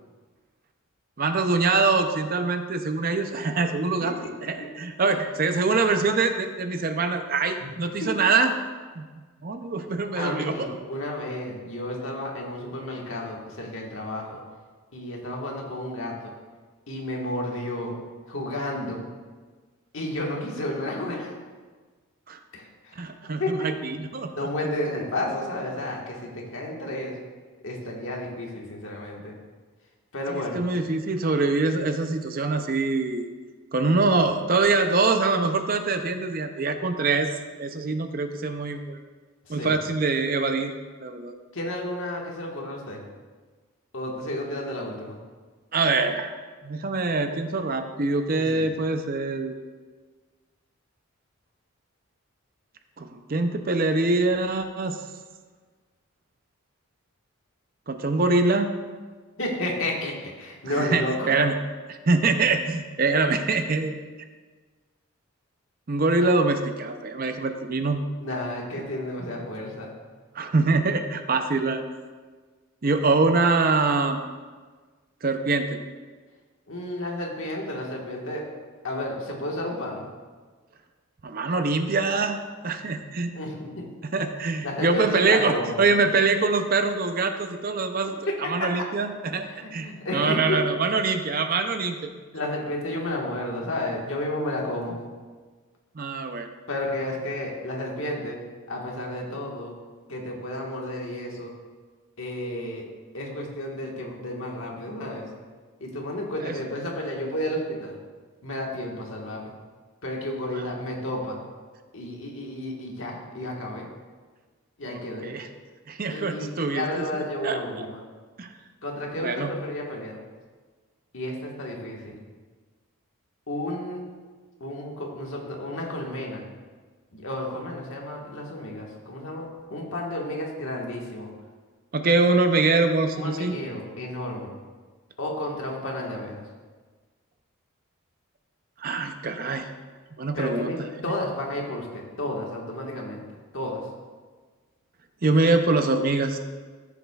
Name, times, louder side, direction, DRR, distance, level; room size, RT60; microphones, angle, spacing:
voice 1, 1.2-4.1 4.5-8.5 9.0-9.1 9.4-10.7 22.3-22.4 23.0-24.5 30.3-33.3 33.7-37.3 37.6-39.0 39.5-40.7 41.0-41.4 45.7-46.3 46.6-49.6 53.0-55.0 57.9-58.7 60.6-61.5 61.9-64.0 65.9-68.0 70.4-71.8 72.8-74.3 75.2-75.8 81.2-83.3 84.1-88.1 88.4-92.0 96.0-96.5 106.4-106.6 110.5-110.6 114.9-115.5 115.9-117.9 118.4-118.5 119.2-119.5 131.9-133.5 138.8-139.7 140.2-140.7 145.2-146.4, right 3 dB, 40° right, 7 dB, 0.5 m, -24 dB
voice 2, 10.1-14.4 14.9-16.3 16.9-17.9 18.3-19.0 19.9-21.4 22.5-23.0 23.2-23.7 24.4-27.1 27.6-29.3 30.1-30.6 39.5-39.7 41.5-43.0 43.9-45.2 48.4-48.7 59.4-61.4 68.2-69.9 76.7-78.5 78.8-80.1 83.3-83.9 84.6-85.8 88.3-88.9 89.4-90.6 92.3-95.0 96.7-98.4 98.7-99.7 100.1-101.5 102.2-102.8 103.1-105.3 105.8-108.0 108.4-109.5 110.0-111.4 111.9-113.9 114.8-115.3 116.1-118.0 118.8-120.2 121.1-122.2 123.5-124.0 124.6-126.5 127.1-131.3 133.1-134.5 135.2-136.4 140.3-143.2 143.5-143.8, left 1 dB, 65° left, -1 dB, 1.5 m, -32 dB
14.5 x 7.2 x 2.4 m, 1.4 s
head